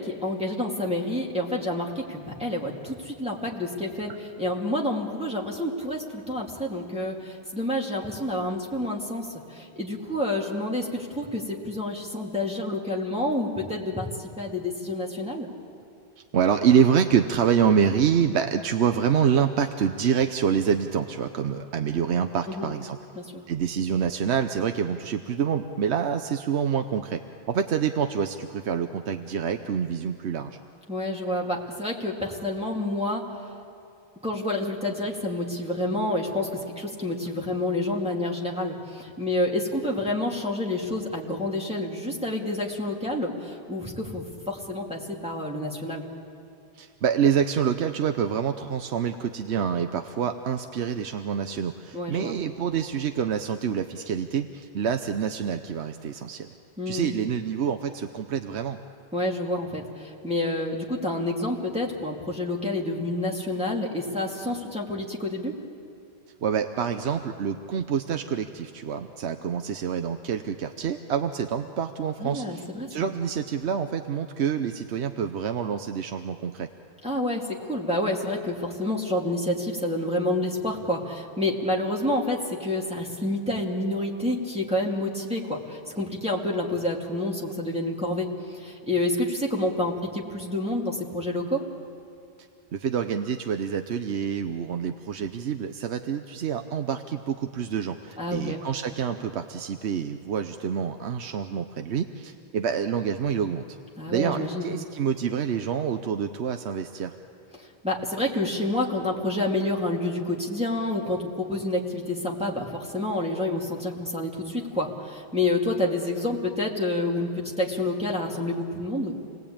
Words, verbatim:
qui est engagée dans sa mairie et en fait, j'ai remarqué que, bah, elle, elle voit tout de suite l'impact de ce qu'elle fait et heu, moi, dans mon boulot, j'ai l'impression que tout reste tout le temps abstrait donc heu, c'est dommage, j'ai l'impression d'avoir un petit peu moins de sens et du coup, heu, je me demandais, est-ce que tu trouves que c'est plus enrichissant d'agir localement ou peut-être de participer à des décisions nationales? Ouais, alors il est vrai que travailler en mairie, bah, tu vois vraiment l'impact direct sur les habitants, tu vois, comme euh, améliorer un parc par Mmh. exemple. Bien sûr. Les décisions nationales, c'est vrai qu'elles vont toucher plus de monde, mais là, c'est souvent moins concret. En fait, ça dépend, tu vois, si tu préfères le contact direct ou une vision plus large. Ouais, je vois. Bah, c'est vrai que personnellement, moi, quand je vois le résultat direct, ça me motive vraiment et je pense que c'est quelque chose qui motive vraiment les gens de manière générale. Mais heu, est-ce qu'on peut vraiment changer les choses à grande échelle juste avec des actions locales ou est-ce qu'il faut forcément passer par, heu, le national? Bah, les actions locales, tu vois, elles peuvent vraiment transformer le quotidien hein, et parfois inspirer des changements nationaux. Ouais, je vois. Mais pour des sujets comme la santé ou la fiscalité, là, c'est le national qui va rester essentiel. Tu sais, les Mmh. deux niveaux, en fait, se complètent vraiment. Ouais, je vois en fait. Mais heu, du coup, tu as un exemple peut-être où un projet local est devenu national et ça sans soutien politique au début? Ouais, bah, par exemple, le compostage collectif, tu vois. Ça a commencé, c'est vrai, dans quelques quartiers, avant de s'étendre partout en France. Ah, c'est vrai Ce ça. genre d'initiative-là, en fait, montre que les citoyens peuvent vraiment lancer des changements concrets. Ah ouais, c'est cool. Bah ouais, c'est vrai que forcément, ce genre d'initiative, ça donne vraiment de l'espoir, quoi. Mais malheureusement, en fait, c'est que ça reste limité à une minorité qui est quand même motivée, quoi. C'est compliqué un peu de l'imposer à tout le monde sans que ça devienne une corvée. Et euh, est-ce que tu sais comment on peut impliquer plus de monde dans ces projets locaux? Le fait d'organiser, tu vois, des ateliers ou rendre les projets visibles, ça va t'aider, tu sais, à embarquer beaucoup plus de gens. Ah ok. Et quand chacun peut participer et voit justement un changement près de lui, eh ben, l'engagement, il augmente. Ah ouais, D'ailleurs, j'imagine. qu'est-ce qui motiverait les gens autour de toi à s'investir? Bah, c'est vrai que chez moi, quand un projet améliore un lieu du quotidien ou quand on propose une activité sympa, bah forcément, les gens ils vont se sentir concernés tout de suite, quoi. Mais euh, toi, tu as des exemples peut-être euh, où une petite action locale a rassemblé beaucoup de monde?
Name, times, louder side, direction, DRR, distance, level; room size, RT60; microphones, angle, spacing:
voice 1, 0.0-4.1 4.4-14.1 14.4-15.5 22.5-22.7 23.2-23.3 30.9-33.2 34.2-46.0 51.9-52.3 56.8-57.1 59.1-65.5 72.2-73.1 77.0-91.6 98.2-98.6 104.0-104.7 107.6-119.1, left 1 dB, 5° right, -3 dB, 2.4 m, -28 dB
voice 2, 16.3-23.0 23.5-27.2 27.5-30.6 46.8-56.5 56.9-58.8 66.4-76.7 92.7-103.8 104.1-107.1, right 7 dB, 85° right, 7 dB, 1.1 m, -26 dB
29.0 x 19.0 x 8.7 m, 2.7 s
omnidirectional pair, 1.1 m